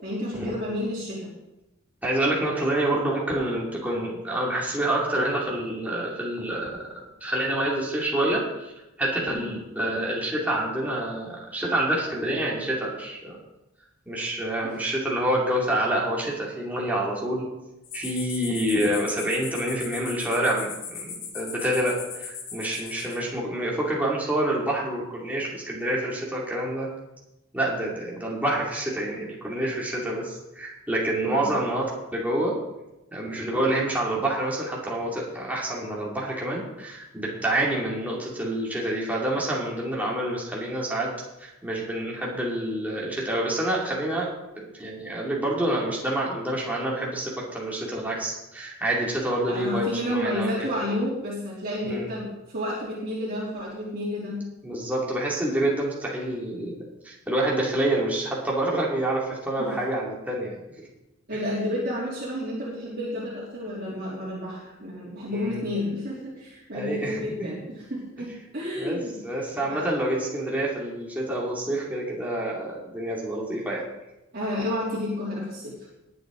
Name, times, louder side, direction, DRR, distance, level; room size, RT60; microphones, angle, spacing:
voice 1, 0.0-1.3 9.2-9.4 14.6-14.7 31.2-31.5 49.5-54.5 59.6-59.7 61.3-69.1 69.6-70.0 74.3-75.7, left 1 dB, 45° right, -7 dB, 3.1 m, -31 dB
voice 2, 2.0-6.9 7.2-8.7 9.0-13.4 14.1-17.5 17.9-26.9 27.5-31.9 32.1-32.5 33.1-41.1 41.4-50.5 51.9-52.1 54.6-56.8 57.0-60.6 65.3-65.6 66.7-67.3 68.8-73.9, right 1 dB, 10° right, -4 dB, 2.5 m, -27 dB
sound 1, 17.8-23.2, left 6 dB, 65° left, 2.4 m, -38 dB
19.5 x 7.9 x 3.8 m, 0.95 s
head